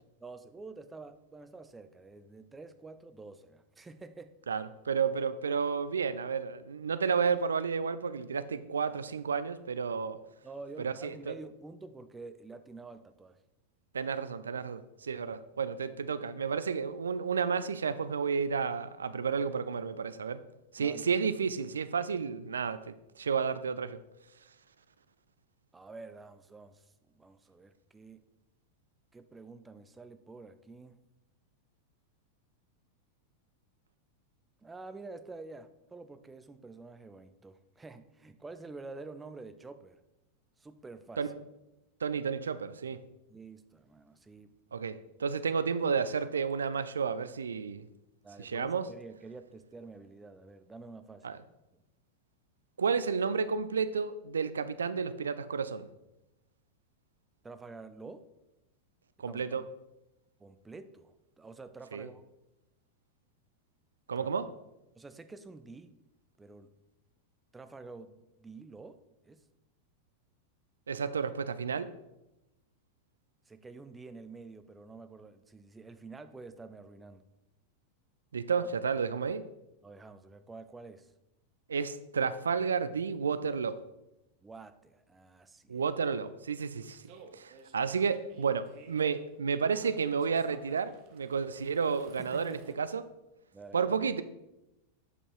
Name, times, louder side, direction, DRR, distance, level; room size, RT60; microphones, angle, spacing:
voice 1, 0.2-4.4 10.4-13.4 20.8-21.1 25.7-28.2 29.1-31.0 34.6-40.0 40.6-41.2 43.3-44.5 48.2-51.4 57.4-58.3 59.3-59.4 60.4-62.2 64.2-64.3 64.9-65.9 66.4-66.7 67.5-69.0 69.2-69.4 73.5-77.2 78.6-78.7 79.8-81.1 84.4-85.9 92.2-92.8 93.5-94.0, right 3 dB, 10° right, 10 dB, 0.6 m, -48 dB
voice 2, 4.5-10.2 10.8-11.4 13.9-20.4 20.7-24.0 41.2-41.3 42.0-43.0 44.7-47.9 48.4-48.9 51.2-51.4 52.8-55.9 59.2-59.6 61.9-62.1 64.1-64.5 70.9-71.9 78.3-79.5 81.7-83.8 85.7-87.0 87.3-93.0 93.7-94.2, right 6 dB, 70° right, 14 dB, 0.4 m, -31 dB
sound 1, 86.8-92.7, right 4 dB, 40° right, 1.2 m, -56 dB
8.4 x 5.4 x 4.6 m, 0.95 s
figure-of-eight pair, 90°, 0 cm